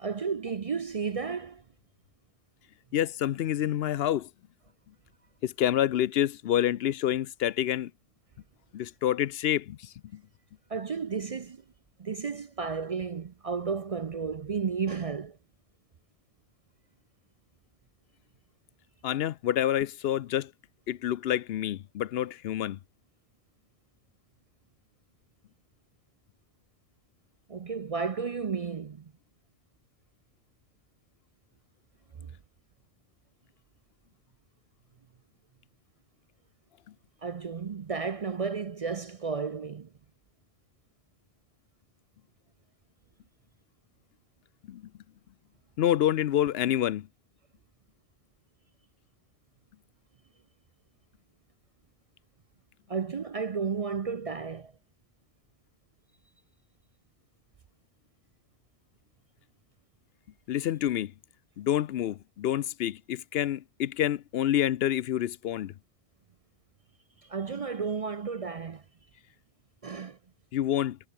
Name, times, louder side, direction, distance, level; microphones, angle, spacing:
voice 1, 0.0-1.6 10.7-11.6 12.0-15.4 27.5-29.1 32.2-32.3 37.2-39.9 52.9-54.7 67.3-68.8 69.8-70.2, right 5 dB, 45° right, 0.5 m, -33 dB
voice 2, 2.9-4.3 5.4-7.9 8.7-10.2 19.0-20.5 20.9-22.8 44.7-44.8 45.8-47.1 60.5-61.1 61.6-65.7 70.5-71.0, left 11 dB, 70° left, 0.8 m, -28 dB
omnidirectional pair, 1.1 m